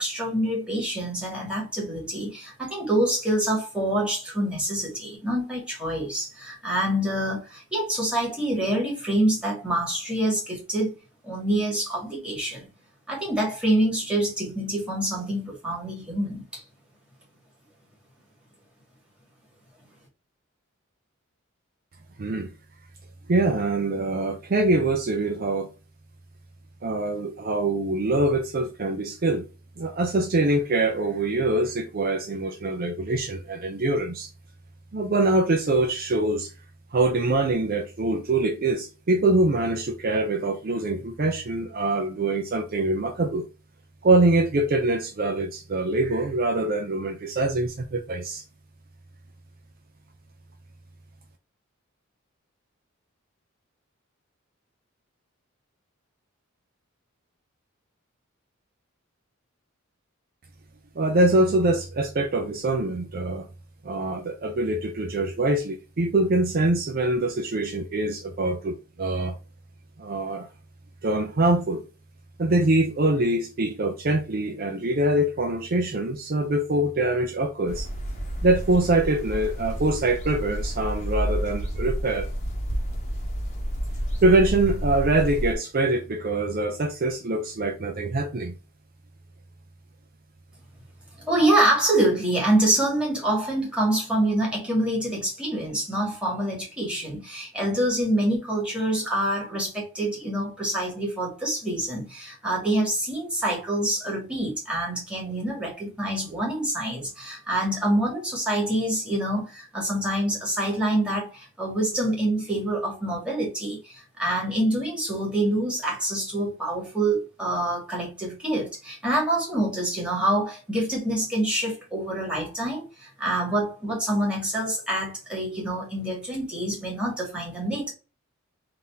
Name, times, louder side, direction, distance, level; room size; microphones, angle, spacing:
voice 1, 0.0-10.9 11.2-12.7 13.1-16.6 91.3-127.9, right 1 dB, 5° right, 1.7 m, -26 dB
voice 2, 23.3-25.7 26.8-29.5 29.8-34.3 34.9-36.5 36.9-43.5 44.0-48.4 61.0-63.5 63.8-69.4 70.0-70.5 71.0-71.8 72.4-77.9 78.4-82.3 84.2-88.6, right 2 dB, 45° right, 0.5 m, -24 dB
sound 1, 77.7-85.6, equal, 30° left, 1.0 m, -30 dB
3.9 x 2.7 x 3.5 m
head